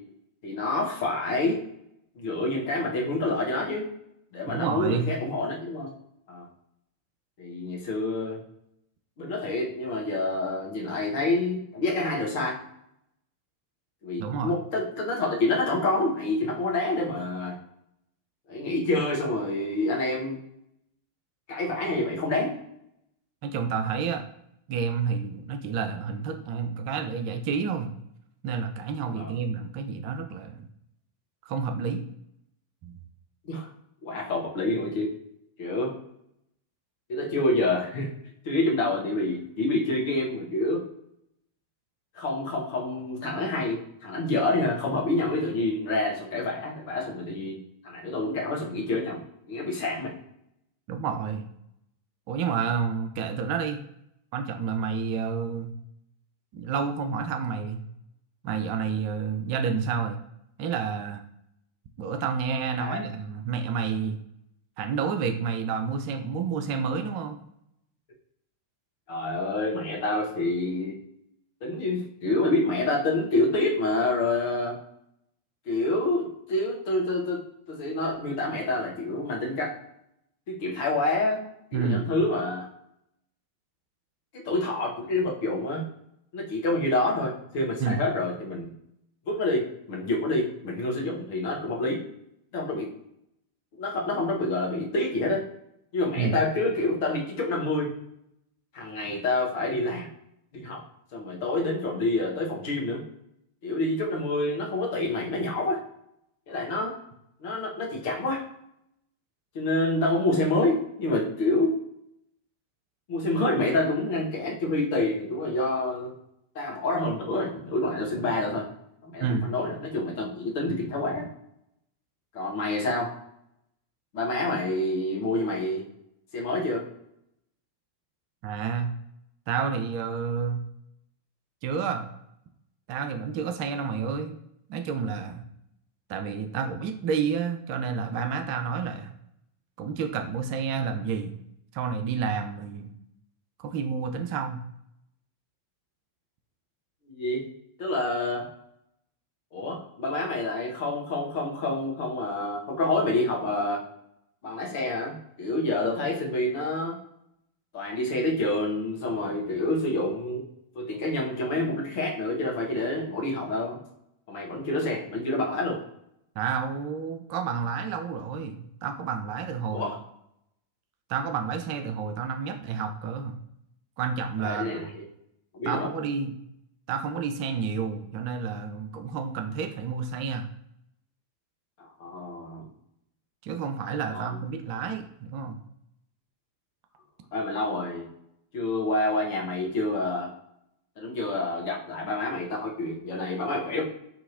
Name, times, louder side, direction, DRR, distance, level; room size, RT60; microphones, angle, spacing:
voice 1, 0.4-1.6 2.1-3.9 4.3-5.9 6.3-6.5 7.4-8.4 9.2-12.6 14.0-17.5 18.5-20.4 21.5-22.6 29.1-29.3 33.4-33.7 34.0-35.1 35.6-35.9 37.1-38.1 38.4-40.8 42.1-47.6 47.8-49.2 49.5-50.1 62.8-63.0 69.1-70.9 71.6-74.7 75.7-77.4 77.7-79.7 80.5-81.4 81.7-82.6 84.3-85.8 86.3-88.7 89.3-92.0 92.5-92.9 93.8-95.4 95.9-97.9 98.7-100.1 100.5-100.8 101.1-103.0 103.6-105.8 106.5-106.9 107.4-108.4 109.5-111.8 113.1-116.1 116.5-118.6 119.0-121.3 122.3-123.1 124.1-125.8 126.3-126.8 147.1-147.5 147.8-148.5 149.5-153.8 154.4-157.0 157.7-160.4 160.7-163.8 164.3-165.8 169.7-170.0 174.4-175.0 175.5-175.9 181.8-182.7 184.1-184.4 187.3-188.1 188.5-190.3 191.0-193.8, left 2 dB, 50° left, -1 dB, 1.0 m, -27 dB
voice 2, 4.5-5.1 14.2-14.5 23.4-24.2 24.7-27.9 28.4-30.7 31.5-32.0 32.8-33.0 50.9-51.5 52.3-53.8 54.3-55.7 56.5-57.8 58.4-60.2 60.6-61.2 62.0-64.2 64.8-67.4 81.7-82.1 87.8-88.0 96.2-96.4 119.2-119.4 128.4-128.9 129.5-130.6 131.6-132.1 132.9-134.3 134.7-135.4 136.1-139.1 139.8-141.4 141.7-142.9 143.6-144.6 166.4-169.9 171.1-173.4 174.0-174.9 175.7-176.3 176.9-180.5 183.4-185.6, right 6 dB, 45° right, 5 dB, 0.4 m, -30 dB
2.8 x 2.7 x 2.5 m, 0.77 s
figure-of-eight pair, 90°, 0 cm